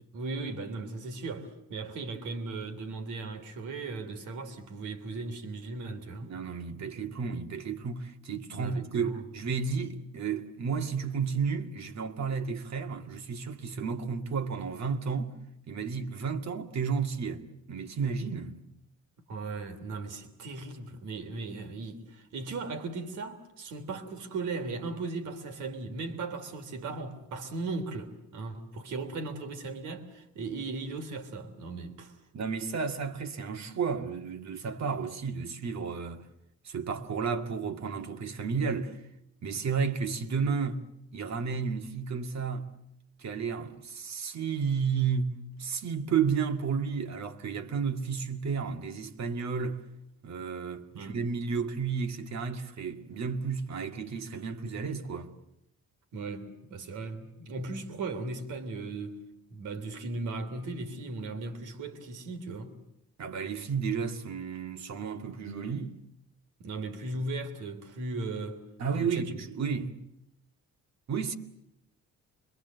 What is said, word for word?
Oui, oui, bah non, mais ça c'est sûr. Mais après, il a quand même euh, demandé à un curé euh, de savoir s'il pouvait épouser une fille musulmane, tu vois. Non, non, mais il pète les plombs, il pète les plombs. Tu sais, tu te rends Non, mais compte de que je ouf. lui ai dit, euh, moi, si tu continues, je vais en parler à tes frères. Je suis sûr qu'ils se moqueront de toi pendant vingt ans. Il m'a dit, vingt ans, t'es gentil. Non, mais t'imagines? Ouais, non, mais c'est terrible. Mais, mais, euh, il- Et tu vois, à côté de ça, son parcours scolaire est imposé par sa famille, même pas par son- ses parents, par son oncle, hein, pour qu'il reprenne l'entreprise familiale, et, et- et il ose faire ça. Non, mais pff, Non, mais ça, ça après, c'est un choix de, de sa part aussi de suivre euh, ce parcours-là pour reprendre l'entreprise familiale. Mais c'est vrai que si demain, il ramène une fille comme ça, qui a l'air si, si peu bien pour lui, alors qu'il y a plein d'autres filles super, hein, des Espagnols, euh, du même hmm. milieu que lui, et cetera, qui feraient bien plus, enfin, avec lesquels il serait bien plus à l'aise, quoi. Ouais, bah c'est vrai. En plus, je crois, en Espagne, euh, bah, de ce qu'il nous m'a raconté, les filles ont l'air bien plus chouettes qu'ici, tu vois. Ah bah, les filles, déjà, sont sûrement un peu plus jolies. Non, mais plus ouvertes, plus... euh, Ah oui, tu sais, oui, tu- oui. Oui,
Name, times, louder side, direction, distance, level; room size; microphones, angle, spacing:
voice 1, 0.1-6.3 8.5-9.2 19.3-32.2 51.0-51.2 56.1-59.2 59.5-62.8 66.6-68.7 69.0-69.2, right 3 dB, 80° right, 3.4 m, -37 dB
voice 2, 6.2-15.3 15.7-18.6 32.3-36.3 36.6-39.0 39.4-40.8 41.1-42.7 43.2-45.3 45.6-49.8 50.2-55.3 63.2-65.9 68.8-70.0 71.1-71.4, right 5 dB, 65° right, 2.2 m, -32 dB
28.5 x 22.5 x 8.2 m
cardioid pair, 90°, 30 cm